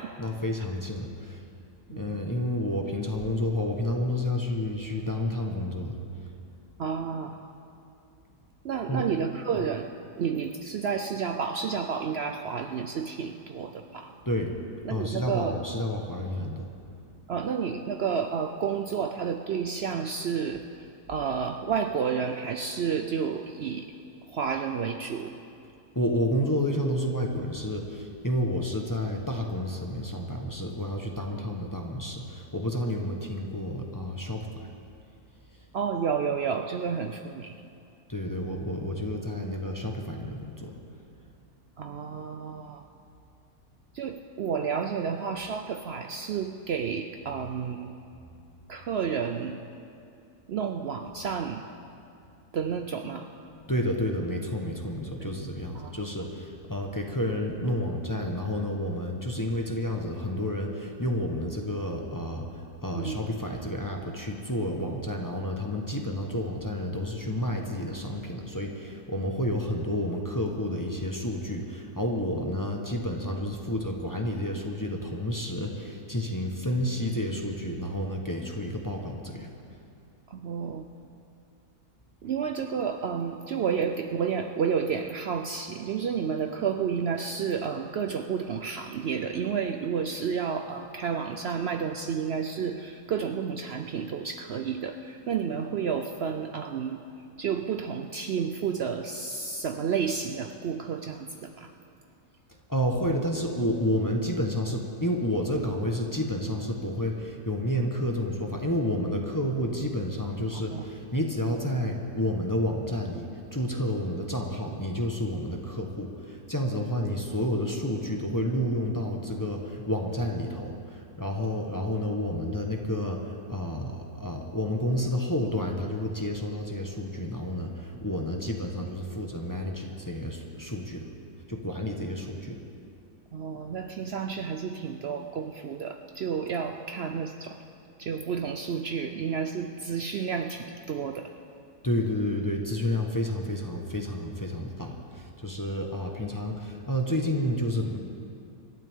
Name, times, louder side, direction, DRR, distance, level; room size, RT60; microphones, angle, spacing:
voice 1, 0.2-1.5 1.9-6.0 8.9-9.1 9.5-9.7 14.2-14.6 14.9-16.7 25.9-34.7 38.1-40.7 53.5-79.5 102.7-131.1 131.5-132.6 141.8-148.0, left 1 dB, 15° left, 1 dB, 0.9 m, -30 dB
voice 2, 1.9-2.2 6.8-7.5 8.6-9.9 10.2-14.2 14.8-15.6 16.4-16.5 17.3-20.7 21.1-23.9 24.3-25.3 31.3-31.5 35.7-37.6 41.8-42.8 43.9-48.0 48.7-49.6 50.5-51.6 52.5-53.3 55.2-55.3 55.7-55.9 62.9-63.2 80.3-80.8 82.2-97.0 97.4-101.7 110.5-110.8 133.3-137.6 138.0-141.3, right 6 dB, 90° right, 5 dB, 0.5 m, -31 dB
26.0 x 12.0 x 3.6 m, 2.6 s
omnidirectional pair, 1.8 m